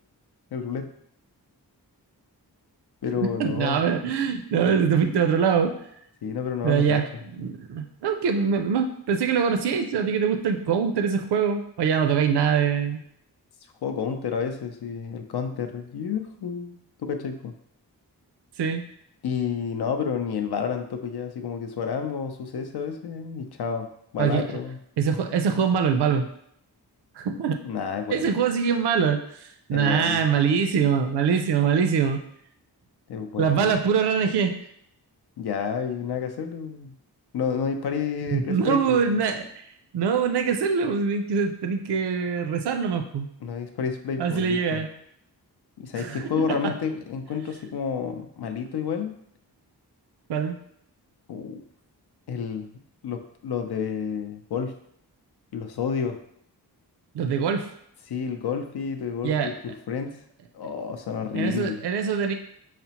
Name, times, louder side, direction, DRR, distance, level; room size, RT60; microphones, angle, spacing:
voice 1, 0.5-0.9 3.0-3.8 6.2-7.2 13.8-17.5 19.2-24.8 27.6-28.3 29.7-30.2 33.1-33.8 35.4-36.9 37.3-39.0 43.4-44.8 45.8-49.1 51.3-51.6 52.3-52.7 53.0-54.8 55.5-56.2 58.1-60.2 60.5-61.8, left 6 dB, 70° left, 6 dB, 0.6 m, -30 dB
voice 2, 3.4-5.7 6.6-7.0 7.4-13.0 18.6-18.8 24.2-24.4 25.0-26.3 27.2-27.6 28.1-32.2 33.4-34.6 38.3-39.7 39.9-43.3 44.2-44.9 46.0-46.2 46.5-46.7 50.3-50.5 57.1-57.7 59.2-59.5 61.3-62.3, right 6 dB, 75° right, 6 dB, 0.5 m, -23 dB
5.7 x 2.1 x 2.8 m, 0.71 s
cardioid pair, 50°, 41 cm